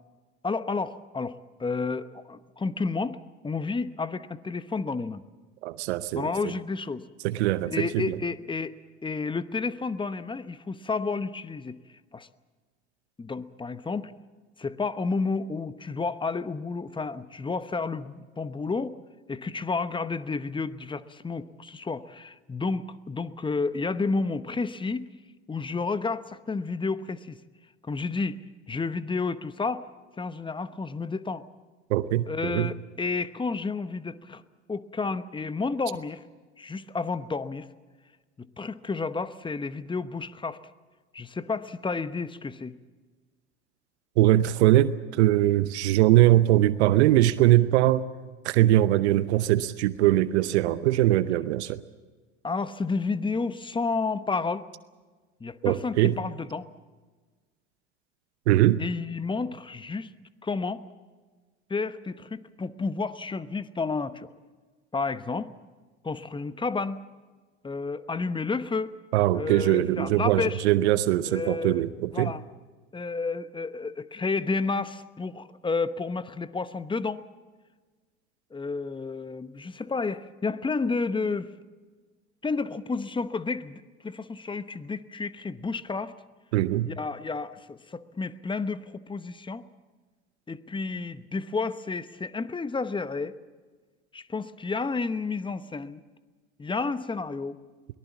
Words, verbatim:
Alors, alors, alors, euh, comme tout le monde, on vit avec un téléphone dans les mains, Ah, ça, dans c'est la c'est- logique des choses. c'est clair, Et, effectivement. et, et, et, et le téléphone dans les mains, il faut savoir l'utiliser. Parce donc, par exemple, c'est pas au moment où tu dois aller au boulot, enfin, tu dois faire le, ton boulot et que tu vas regarder des vidéos de divertissement ou quoi que ce soit. Donc, donc, euh, il y a des moments précis où je regarde certaines vidéos précises. Comme j'ai dit, jeux vidéo et tout ça, c'est en général quand je me détends. Ok. Mhm. Euh, et quand j'ai envie d'être au calme et m'endormir, juste avant de dormir, le truc que j'adore, c'est les vidéos bushcraft. Je sais pas si tu as idée ce que c'est. Pour être honnête, euh, j'en ai entendu parler, mais je connais pas très bien, on va dire, le concept. Si tu peux m'éclaircir un peu, j'aimerais bien, bien sûr. Alors, c'est des vidéos sans parole. Il n'y a Ok. personne qui parle dedans. Et Mhm. ils montrent juste comment faire des trucs pour pouvoir survivre dans la nature. Par exemple, construire une cabane, euh, allumer le feu, Ah, ok, euh, je, faire je de la vois, pêche, j'aime bien ce, ce euh, contenu. Ok. voilà, Euh, euh, euh, créer des nasses pour, euh, pour mettre les poissons dedans. Euh, je sais pas, il y, a il y a plein de, de- plein de propositions. que Dès que, de toute façon, sur YouTube, dès que tu écris bushcraft, il y Mhm. a, il y a- ça, ça te met plein de propositions. Et puis, des fois, c'est, c'est un peu exagéré. Je pense qu'il y a une mise en scène, il y a un scénario,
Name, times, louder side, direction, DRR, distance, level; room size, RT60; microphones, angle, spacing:
voice 1, 0.4-3.2 3.4-5.2 6.1-7.0 7.7-8.7 9.0-11.8 12.1-12.3 13.2-14.1 14.6-18.9 19.3-25.1 25.5-27.4 27.8-28.4 28.7-29.9 30.2-31.5 32.3-34.4 34.7-36.2 36.6-37.7 38.4-40.6 41.1-42.7 52.4-54.6 55.4-56.7 58.8-60.1 60.4-60.8 61.7-64.3 64.9-65.5 66.0-67.0 67.6-68.9 69.3-70.6 71.3-71.8 72.1-72.4 72.9-77.2 78.5-81.5 82.4-86.1 86.9-89.6 90.5-93.4 94.1-96.0 96.6-97.6, left 4 dB, 15° left, 14 dB, 1.0 m, -31 dB
voice 2, 5.6-6.3 7.2-8.2 31.9-32.7 44.2-48.0 48.4-51.8 55.6-56.2 58.5-58.8 69.1-72.3 86.5-86.9, right 14 dB, 70° right, 14 dB, 0.8 m, -22 dB
22.5 x 18.5 x 7.3 m, 1.4 s
hypercardioid pair, 75°, 34 cm